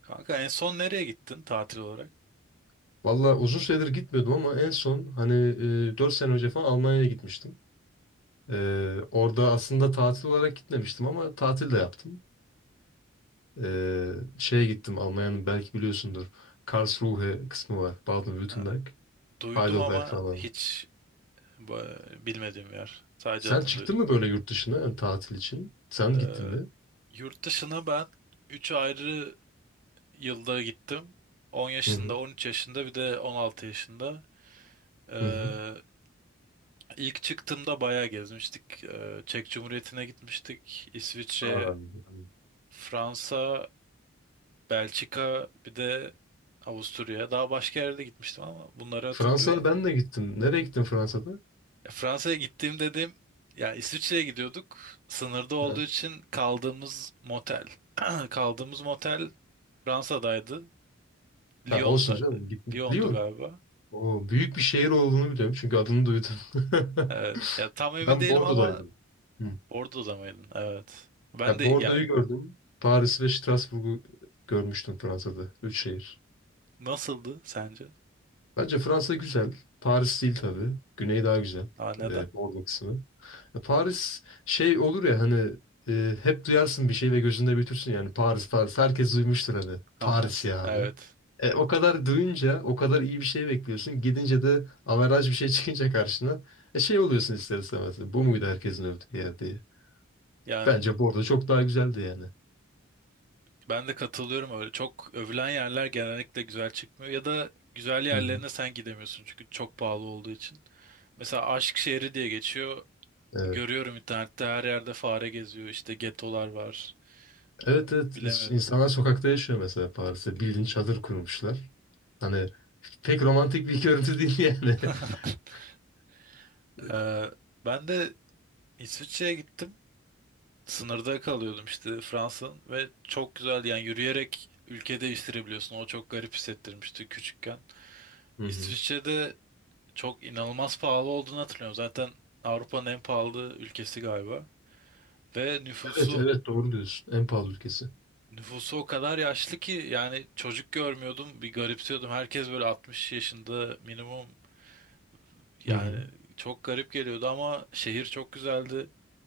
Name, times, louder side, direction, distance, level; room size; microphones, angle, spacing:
voice 1, 0.0-2.1 18.5-18.6 19.4-20.9 21.6-23.9 26.1-26.6 27.1-28.1 28.5-29.3 30.1-31.1 31.5-34.7 35.1-35.8 37.0-41.7 42.7-43.7 44.7-46.1 46.6-49.5 51.8-53.1 53.6-59.3 59.9-60.7 61.6-62.2 62.7-63.6 67.1-68.8 69.7-71.1 71.3-72.0 76.8-77.9 81.8-82.3 90.0-90.3 90.6-91.1 100.5-100.7 103.7-112.8 113.5-117.3 118.2-118.6 124.8-125.8 126.1-126.5 126.8-127.3 127.6-128.1 128.8-129.8 130.7-139.3 140.0-142.1 142.4-144.5 145.3-146.2 148.3-154.3 154.6-154.9 155.6-156.1 156.4-158.9, right 4 dB, 40° right, 0.4 m, -33 dB
voice 2, 3.0-7.5 8.5-12.2 13.6-16.3 16.7-18.9 19.5-20.4 23.4-26.7 31.9-32.1 35.2-35.5 41.4-41.9 42.1-42.3 49.1-51.4 55.6-55.8 61.7-63.2 63.9-67.6 68.1-68.7 69.4-69.6 71.5-72.5 72.8-74.0 74.5-76.1 78.6-81.7 82.0-85.6 85.9-90.9 91.4-96.4 96.7-99.6 100.7-102.3 108.1-108.4 113.3-113.6 117.6-121.7 122.2-122.5 123.0-125.0 126.8-126.9 138.4-138.7 145.8-147.9 155.7-156.0, left 1 dB, 90° left, 0.9 m, -27 dB
2.3 x 2.0 x 2.9 m
head